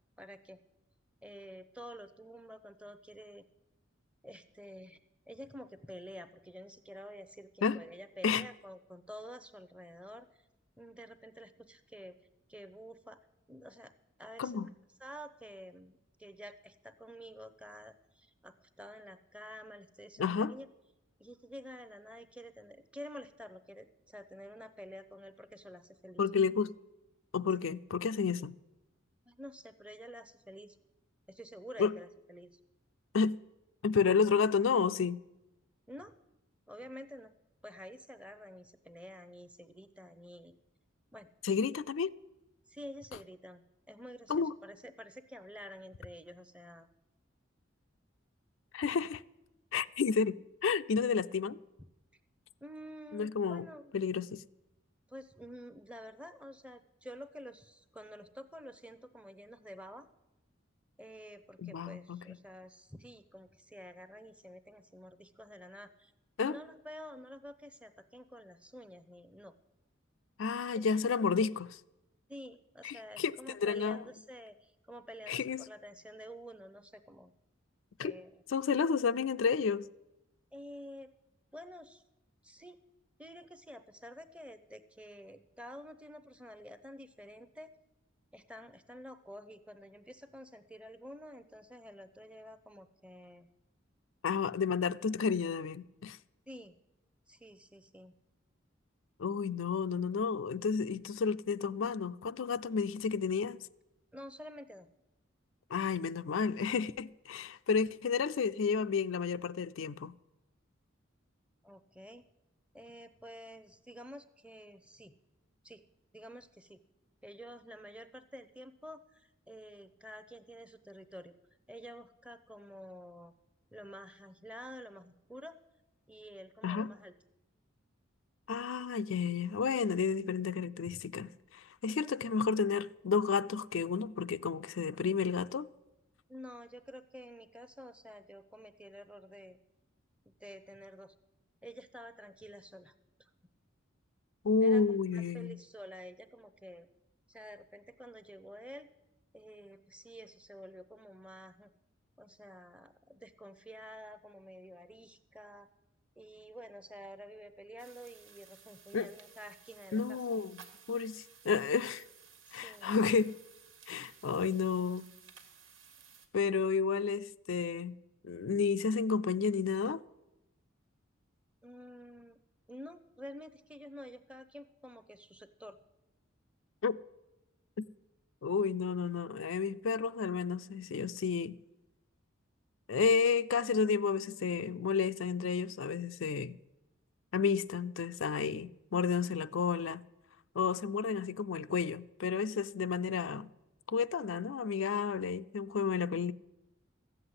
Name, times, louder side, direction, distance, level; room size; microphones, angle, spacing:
voice 1, 0.2-0.6 1.2-3.5 4.2-5.0 5.3-10.3 10.8-12.2 12.5-13.2 13.5-13.9 14.2-14.7 15.0-20.7 21.2-26.2 29.3-30.8 31.3-32.6 35.9-36.1 36.7-37.3 37.6-40.5 41.1-41.3 42.7-43.6 43.9-46.9 51.8-51.9 52.6-53.9 55.1-60.1 61.0-66.1 66.4-69.5 70.7-71.0 72.3-77.3 78.0-78.4 80.5-81.1 81.5-82.0 82.4-82.8 83.2-87.7 88.3-93.5 96.5-96.7 97.3-98.2 104.1-104.9 111.6-112.3 112.7-115.1 115.6-115.8 116.1-116.8 117.2-121.3 121.7-123.3 123.7-125.6 126.1-127.1 130.9-131.0 131.9-132.2 136.3-139.6 140.3-141.1 141.6-142.9 143.2-143.3 144.6-146.9 147.3-148.9 149.3-151.7 152.2-155.7 156.2-160.2 162.5-162.9 171.6-172.4 172.7-175.8, equal, 5° right, 0.7 m, -50 dB
voice 2, 20.2-20.5 26.2-26.7 27.3-28.5 31.8-31.9 33.1-33.4 33.8-35.2 41.4-42.1 44.3-44.5 48.7-49.2 49.7-50.3 50.6-51.6 53.1-53.7 53.9-54.4 61.6-62.2 66.4-66.6 70.4-71.8 72.8-74.0 75.3-75.6 78.0-78.1 78.5-79.8 94.2-96.2 99.2-103.6 105.7-110.1 126.6-126.9 128.5-135.7 144.4-145.6 158.9-159.1 159.9-160.6 160.9-162.0 162.5-163.4 163.9-165.1 166.3-168.0 168.2-170.0 176.8-177.0 178.4-181.6 182.9-186.6 187.3-190.0 190.6-193.5 193.9-196.3, left 5 dB, 75° left, 0.4 m, -31 dB
sound 1, 157.8-166.3, right 7 dB, 85° right, 1.9 m, -58 dB
14.0 x 7.9 x 9.6 m
head